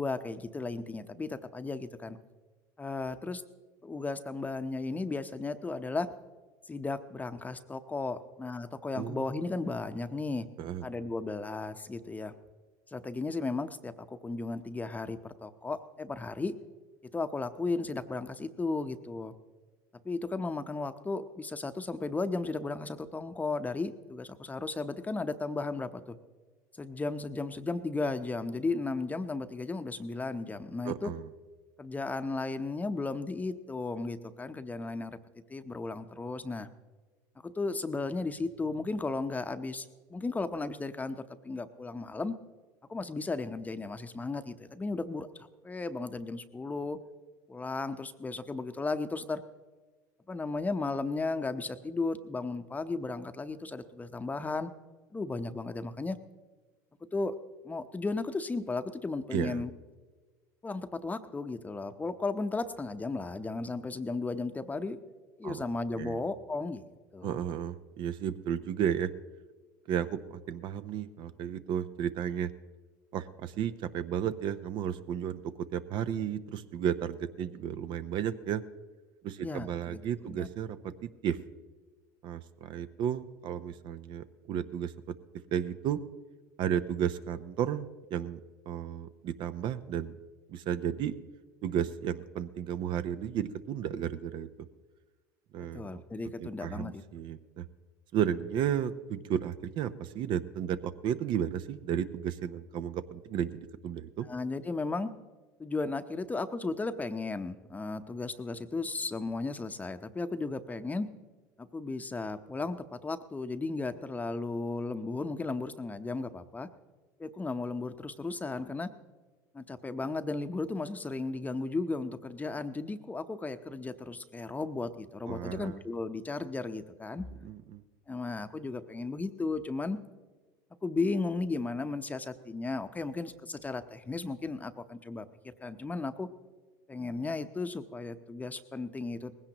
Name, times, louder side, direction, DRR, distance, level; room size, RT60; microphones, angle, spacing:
voice 1, 0.0-2.2 2.8-3.4 3.8-6.1 6.7-10.5 10.8-12.3 12.9-16.6 17.1-19.3 20.0-26.2 26.8-31.1 31.8-35.2 35.5-36.7 37.4-42.3 42.9-47.0 47.5-49.4 50.3-54.7 55.1-56.2 57.1-57.4 57.6-59.7 60.6-65.0 65.4-66.8 67.1-67.4 79.4-80.0 80.2-80.5 95.7-97.0 104.2-105.1 105.6-111.1 111.6-116.7 117.2-118.9 119.5-127.3 128.1-130.0 130.8-135.3 135.6-136.3 136.9-139.3, left 3 dB, 15° left, 10 dB, 0.8 m, -35 dB
voice 2, 30.8-31.3 59.3-59.6 65.4-65.6 66.0-66.2 67.2-69.1 69.9-72.5 73.1-78.6 79.2-81.4 82.2-85.1 85.5-86.0 86.6-88.4 88.7-90.1 90.5-91.1 91.6-94.5 95.5-96.0 96.4-97.7 98.1-104.3 125.3-125.8 127.4-127.8, right 9 dB, 55° right, 12 dB, 0.6 m, -33 dB
19.5 x 16.5 x 3.0 m, 1.3 s
supercardioid pair, 90°, 10 cm